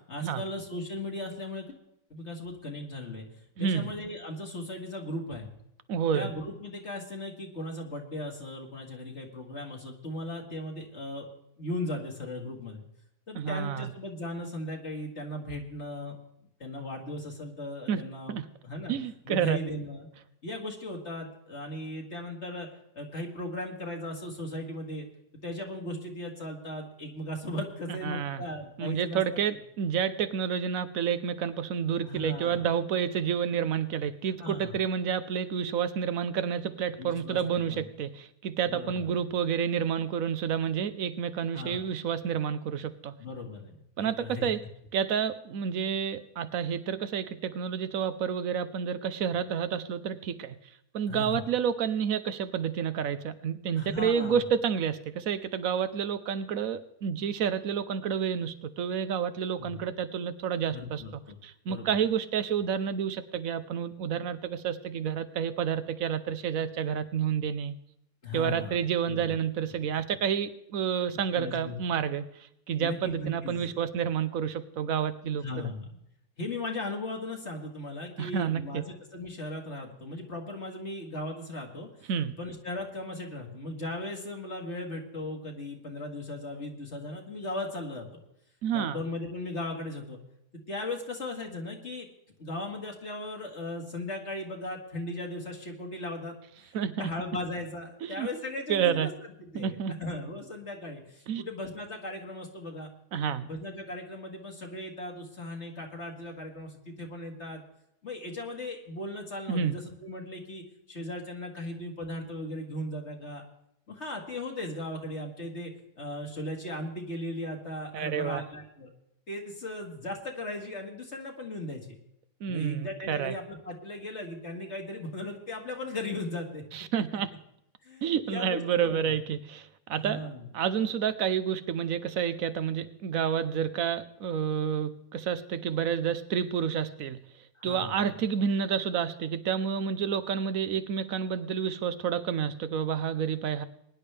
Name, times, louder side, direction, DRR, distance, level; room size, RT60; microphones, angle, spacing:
voice 1, 0.0-1.7 2.1-3.3 3.6-5.5 6.1-11.3 11.6-12.8 13.3-16.2 16.6-18.4 18.6-19.0 19.2-20.1 20.4-22.7 22.9-25.1 25.4-29.4 32.0-32.6 34.4-34.8 37.0-37.9 38.6-39.1 41.5-41.9 43.2-43.8 44.0-44.5 51.1-51.4 53.8-54.4 59.6-59.9 60.7-61.4 61.7-62.0 68.2-69.3 71.3-71.8 72.8-73.7 75.4-75.9 76.4-82.1 82.4-88.2 88.7-90.2 90.7-92.1 92.4-99.1 99.4-102.9 103.4-107.6 108.0-113.4 113.9-118.9 119.3-122.0 122.5-126.6 127.8-129.2 129.9-130.4 137.6-138.3, left 1 dB, 45° left, 1 dB, 1.9 m, -37 dB
voice 2, 3.6-3.9 5.9-6.3 13.3-13.9 17.9-18.0 18.3-18.4 18.9-19.6 28.0-28.4 28.8-43.1 44.0-44.6 44.9-50.5 50.9-61.0 61.4-67.7 68.3-72.2 72.7-75.4 78.2-78.8 82.1-82.3 88.6-89.0 96.7-97.1 98.0-98.3 98.7-99.1 99.5-99.9 101.3-101.4 103.1-103.5 109.5-109.8 117.9-118.4 122.4-123.3 126.7-127.3 128.0-130.2 130.5-137.2 137.6-143.6, right 8 dB, 65° right, 13 dB, 1.1 m, -29 dB
21.5 x 10.5 x 3.4 m, 0.79 s
omnidirectional pair, 1.7 m